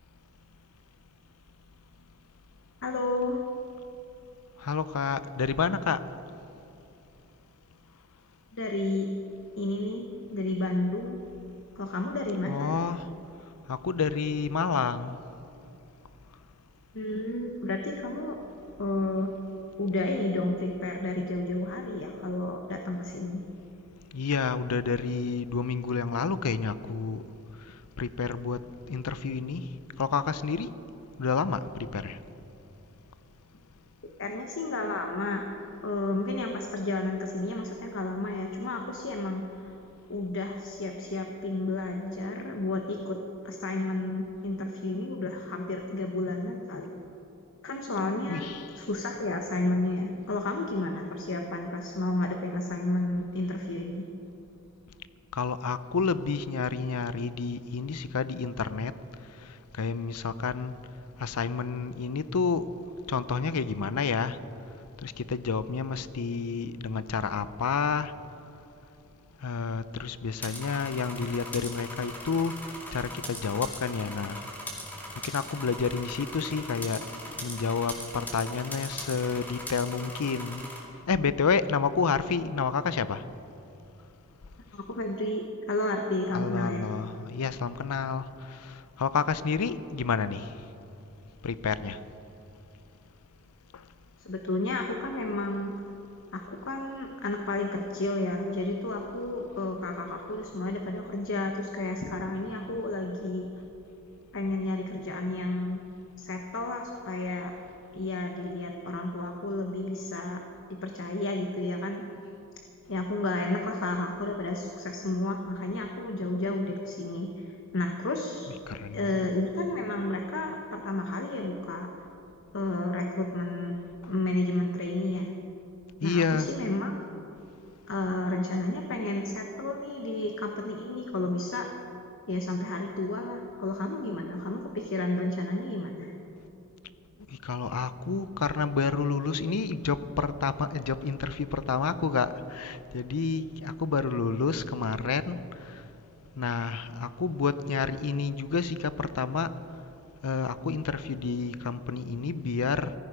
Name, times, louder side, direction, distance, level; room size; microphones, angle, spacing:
voice 1, 2.8-3.4 8.6-9.1 9.6-11.2 11.8-12.8 16.9-18.4 18.8-19.3 19.8-23.4 34.2-35.4 35.8-39.7 40.1-43.2 43.4-46.9 47.6-48.5 48.8-54.1 84.7-86.9 94.2-95.7 96.3-103.5 104.3-105.8 106.2-107.5 107.9-110.4 110.7-112.0 112.9-118.5 118.9-121.9 122.5-123.8 124.1-125.3 126.0-127.1 127.9-131.7 132.3-136.1, left 2 dB, 60° left, 1.0 m, -31 dB
voice 2, 4.6-6.1 12.4-13.1 13.7-15.1 24.1-27.2 27.7-28.6 28.9-29.7 30.0-30.7 31.2-32.2 48.3-48.8 55.3-58.9 59.4-60.7 61.2-62.7 63.1-64.4 65.0-68.1 69.4-74.4 75.2-77.0 77.4-80.6 81.1-83.2 86.3-90.6 91.4-92.0 93.7-93.8 118.5-119.3 126.0-126.5 137.3-145.9 146.4-149.6 150.2-152.9, left 5 dB, 85° left, 0.6 m, -29 dB
sound 1, 70.4-80.8, equal, 10° left, 2.3 m, -40 dB
16.0 x 14.0 x 5.0 m
head